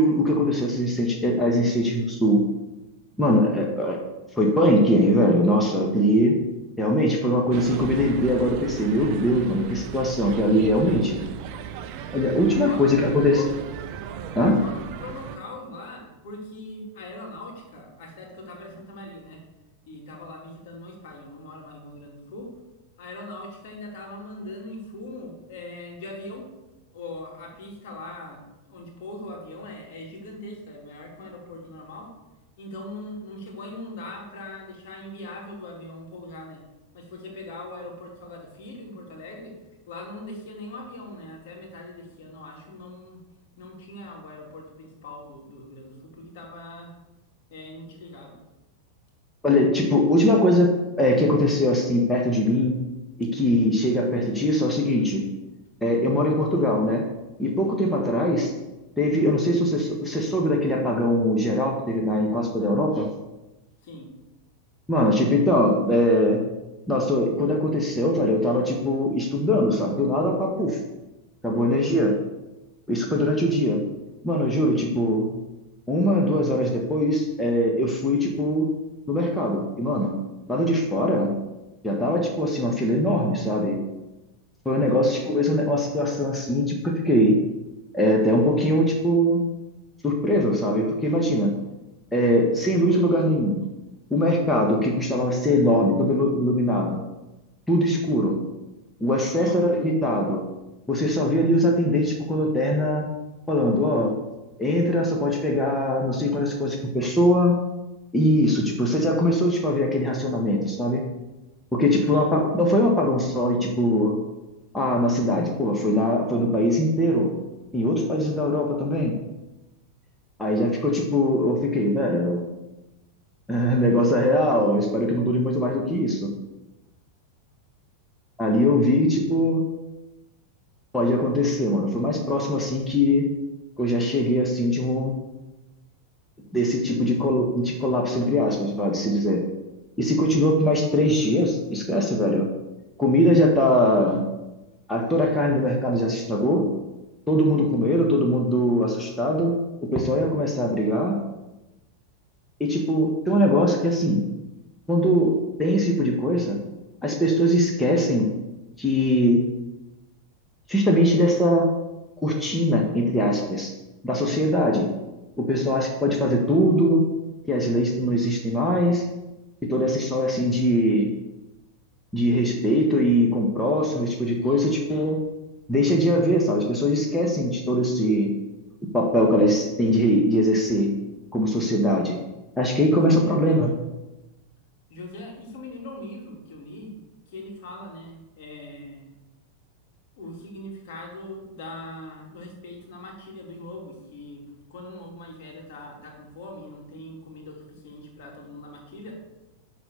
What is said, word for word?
o que aconteceu às incêndios, às incêndios do Sul? Mano, é, é, foi punk, hein, velho? Nossa, ali realmente foi uma coisa assim que eu me lembrei agora, eu pensei, meu Deus, mano, que situação, que ali realmente. Olha, a última coisa que aconteceu. Hã? Local lá, porque a aeronáutica, a cidade que eu tava era Santa Maria, né? E tava lá visitando meus pais, eu moro lá em Rio Grande do Sul. A aeronáutica ainda tava mandando insumo é, de avião. Ó, a pista lá onde pousa o avião é, é gigantesca, é maior que um aeroporto normal. Então não, não chegou a inundar pra deixar inviável o avião pousar, né? Mas se você pegar o aeroporto Salgado Filho, em Porto Alegre, lá não descia nenhum avião, né? Até a metade desse ano, eu acho, não, não tinha o aeroporto principal do, do Rio Grande do Sul, porque estava é, inutilizado. Olha, tipo, a última coisa é, que aconteceu assim perto de mim e que chega perto disso é o seguinte: é, eu moro em Portugal, né? E pouco tempo atrás teve, eu não sei se você, você soube daquele apagão geral que teve na, em quase toda a Europa. Sim. Mano, tipo, então, é, nossa, quando aconteceu, velho, eu tava, tipo, estudando, sabe? Do nada, pá, puf, acabou a energia. Isso foi durante o dia. Mano, eu juro, tipo, uma, duas horas depois, é, eu fui, tipo, no mercado. E, mano, lado de fora, já tava, tipo, assim, uma fila enorme, sabe? Foi um negócio, tipo, mesmo uma situação assim, tipo, que eu fiquei é, até um pouquinho, tipo, surpreso, sabe? Porque, imagina, é, sem luz em lugar nenhum, o mercado que custava ser enorme, todo iluminado, tudo escuro, o acesso era limitado, você só via ali os atendentes com lanterna falando, ó, entra, só pode pegar não sei quantas coisas por pessoa, e isso, tipo, você já começou, tipo, a ver aquele racionamento, sabe? Porque, tipo, não apa- não foi um apagão só, e, tipo, ah, na cidade, porra, foi lá, foi no país inteiro, em outros países da Europa também. Aí já ficou, tipo, eu fiquei, velho, o negócio é real, eu espero que não dure muito mais do que isso. Ali eu vi, tipo, pode acontecer, mano. Foi mais próximo, assim, que eu já cheguei, assim, de um, desse tipo de, col de colapso, entre aspas, pode se dizer. E se continua por mais três dias, esquece, velho. Comida já tá. A, toda a carne do mercado já se estragou. Todo mundo com medo, todo mundo assustado. O pessoal ia começar a brigar. E, tipo, tem um negócio que, assim, quando tem esse tipo de coisa, as pessoas esquecem que, justamente dessa cortina, entre aspas, da sociedade. O pessoal acha que pode fazer tudo, que as leis não existem mais, e toda essa história, assim, de, de respeito e com o próximo, esse tipo de coisa, tipo, deixa de haver, sabe? As pessoas esquecem de todo esse o papel que elas têm de, de exercer como sociedade. Acho que aí começa o problema. José, isso me lembra um livro que eu li, que ele fala, né, é, o significado da, do respeito na matilha dos lobos, que quando um lobo mais velho tá, tá com fome e não tem comida o suficiente para todo mundo na matilha,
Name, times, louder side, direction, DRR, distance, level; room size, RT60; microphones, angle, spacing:
voice 1, 0.0-2.4 3.2-4.0 4.4-6.4 6.8-11.2 12.1-13.4 14.3-14.6 49.4-50.7 51.0-52.8 53.2-55.2 55.8-57.0 57.4-58.5 59.0-63.1 64.9-66.4 66.9-70.8 71.4-72.2 72.9-73.8 74.2-75.3 75.9-78.7 79.1-80.1 80.5-81.3 81.8-83.8 84.6-87.4 87.9-89.4 90.0-91.5 92.1-93.6 94.1-97.0 97.7-98.4 99.0-100.4 100.9-103.0 103.5-104.1 104.6-107.6 108.1-111.0 111.7-114.2 114.7-117.3 117.7-119.1 120.4-122.4 123.5-126.3 128.4-129.6 130.9-133.3 133.8-135.1 136.5-139.4 140.0-142.5 143.0-144.2 144.9-146.6 147.3-151.2 152.6-154.2 154.9-156.6 157.0-158.3 158.8-159.4 160.7-161.7 162.2-163.7 164.0-164.9 165.4-167.0 167.4-169.0 169.6-171.1 172.1-175.2 175.7-178.3 178.9-180.9 181.3-182.2 182.6-183.7, equal, 5° left, -1 dB, 1.5 m, -21 dB
sound 1, 7.5-15.4, right 8 dB, 45° right, 0.6 m, -36 dB
voice 2, 12.7-13.5 14.6-19.4 19.8-22.6 23.0-26.5 26.9-32.1 32.6-36.6 36.9-39.6 39.9-43.2 43.6-46.9 47.5-48.4 57.7-58.0 63.8-64.1 84.9-85.1 99.3-99.6 112.1-112.3 183.0-183.6 184.9-186.9 187.3-189.1 190.2-194.4 194.7-199.2, left 2 dB, 50° left, -1 dB, 2.7 m, -40 dB
12.0 x 4.2 x 6.8 m, 1.0 s
figure-of-eight pair, 90°, 0 cm